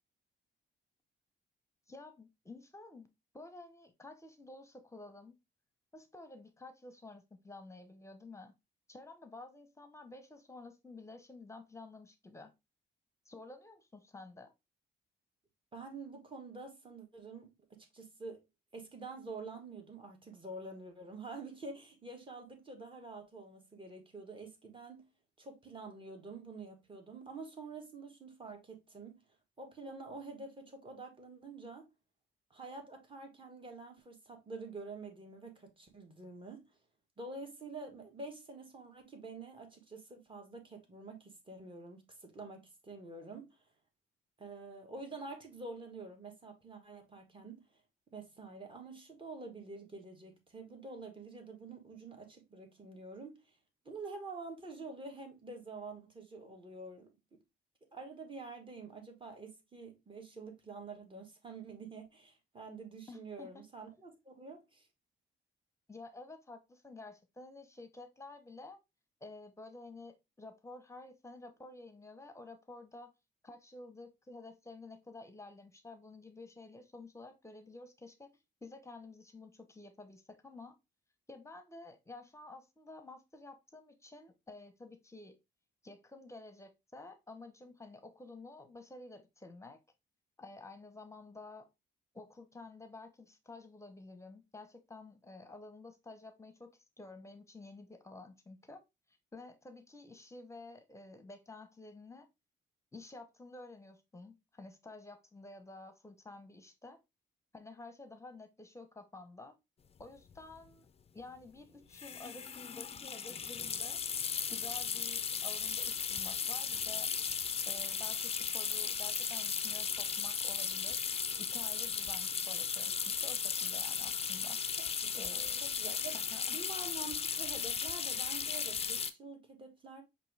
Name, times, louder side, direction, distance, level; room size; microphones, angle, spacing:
voice 1, 1.9-3.1 3.3-5.3 5.9-8.5 8.9-12.5 13.3-14.5 63.1-63.6 65.9-68.8 69.2-73.1 73.4-78.3 78.6-80.7 81.3-85.4 85.8-89.8 90.4-91.7 92.1-96.7 97.0-98.8 99.1-102.3 102.9-107.0 107.5-109.6 110.0-110.9 111.1-117.1 117.6-121.1 121.4-124.6 125.1-125.6 126.1-126.6, left 2 dB, 15° left, 0.9 m, -51 dB
voice 2, 15.7-18.4 18.7-25.0 25.4-29.2 29.6-31.9 32.5-36.6 37.2-43.5 44.4-47.6 48.1-53.5 53.8-57.4 57.9-64.9 125.0-126.2 126.5-130.0, right 3 dB, 25° right, 1.5 m, -47 dB
sound 1, 110.0-110.1 110.3-110.6 111.9-129.1, left 7 dB, 30° left, 0.4 m, -36 dB
5.2 x 2.7 x 3.3 m
cardioid pair, 90°, 20 cm